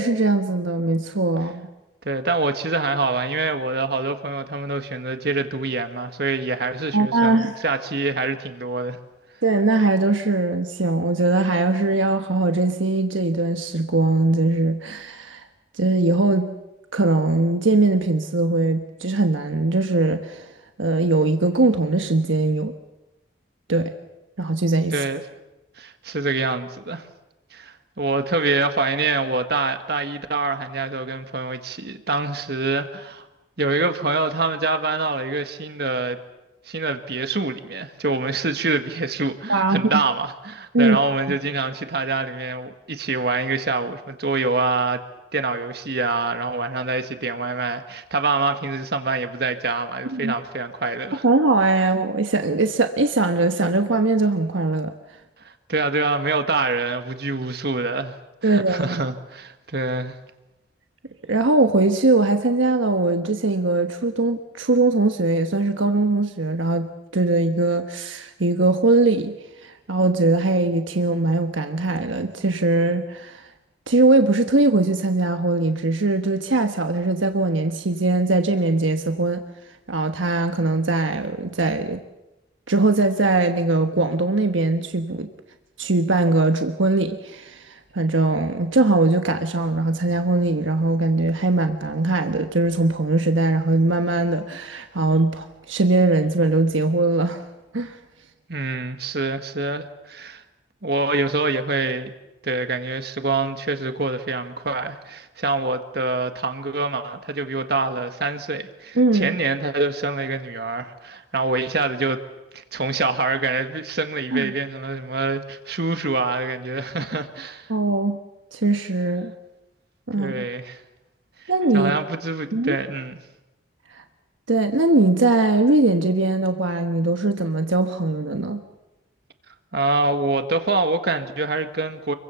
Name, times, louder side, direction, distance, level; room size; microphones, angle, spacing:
voice 1, 0.0-1.7 6.9-7.5 9.4-15.4 15.8-16.5 16.9-20.5 20.8-22.7 23.7-23.9 24.4-25.0 39.5-39.9 40.7-41.0 50.1-50.4 51.2-54.9 58.4-59.0 61.3-66.9 67.1-69.3 69.6-73.5 73.9-79.4 79.9-82.0 82.7-85.3 85.8-97.4 97.7-98.0 109.0-109.3 114.3-114.5 117.7-118.2 118.5-119.3 120.1-120.5 121.5-121.9 122.5-122.8 123.9-124.0 124.5-128.6, right 2 dB, 90° right, 1.3 m, -21 dB
voice 2, 2.0-9.0 24.9-25.2 25.8-27.1 27.5-33.2 33.6-36.2 36.7-45.0 45.3-51.2 55.7-60.2 98.5-100.4 100.8-102.1 102.4-112.2 112.5-117.7 120.1-120.8 121.7-123.2 129.7-132.1, right 3 dB, 55° right, 1.6 m, -25 dB
28.5 x 23.5 x 7.0 m
head